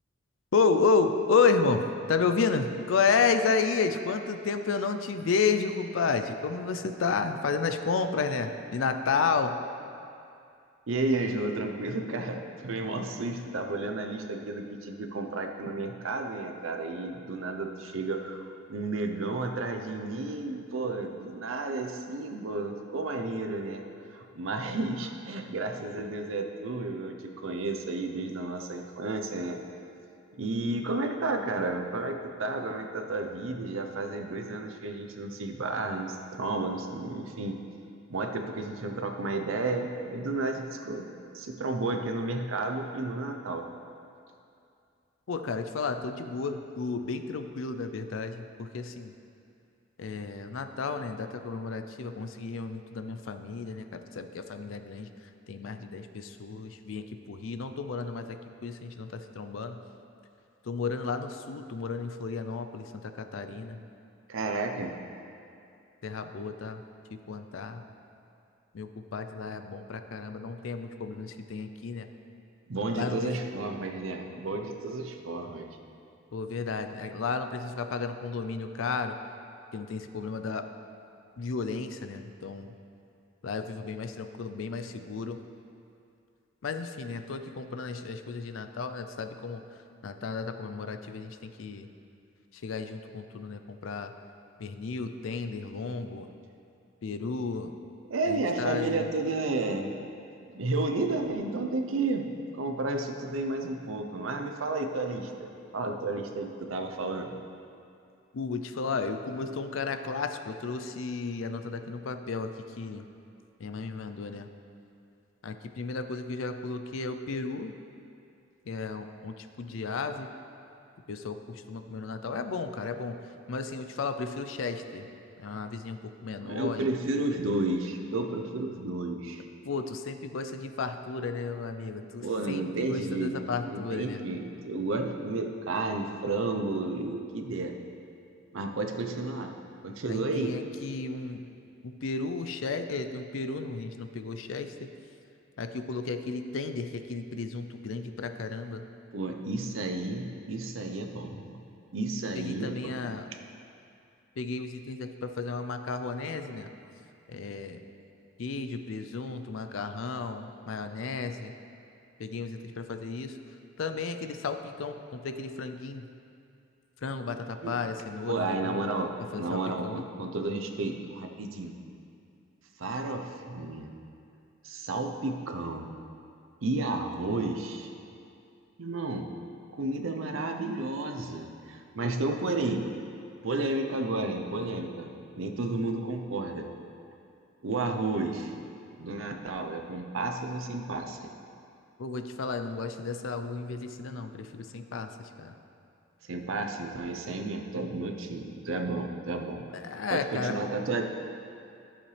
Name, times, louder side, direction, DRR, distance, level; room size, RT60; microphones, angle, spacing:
voice 1, 0.5-9.6 45.3-49.1 50.0-55.1 55.5-59.9 60.6-63.8 66.0-66.8 67.1-67.9 68.7-72.1 72.9-73.3 76.3-79.2 79.7-80.7 81.4-82.7 83.4-85.4 86.6-89.6 90.0-91.9 92.5-94.1 94.6-96.3 97.0-97.7 98.2-99.1 108.3-112.5 112.8-113.1 113.6-114.5 115.4-117.7 118.7-120.3 121.1-123.2 123.5-125.1 125.4-126.9 129.6-134.2 140.1-141.6 141.8-144.9 145.6-148.9 152.4-153.2 154.4-156.7 157.3-157.8 158.4-161.5 162.2-163.4 163.8-166.1 167.0-168.8 169.3-170.0 192.0-195.5 199.7-200.7, left 4 dB, 75° left, 8 dB, 0.5 m, -32 dB
voice 2, 10.9-23.8 24.1-27.2 27.4-29.6 30.4-37.6 38.1-41.0 41.3-43.6 64.3-64.9 72.7-75.7 98.1-99.9 100.5-102.2 102.5-105.5 105.7-107.3 126.4-129.5 132.2-133.3 133.6-137.7 138.5-139.5 139.8-140.8 149.1-151.6 151.9-153.0 167.6-167.7 168.3-169.1 169.4-171.7 172.8-173.9 174.6-175.9 176.6-177.9 178.8-179.3 179.7-182.8 183.4-186.7 187.6-188.5 189.0-191.3 196.3-199.6 200.1-201.0, right 2 dB, 80° right, 5 dB, 0.7 m, -32 dB
12.5 x 7.2 x 3.3 m, 2.5 s
head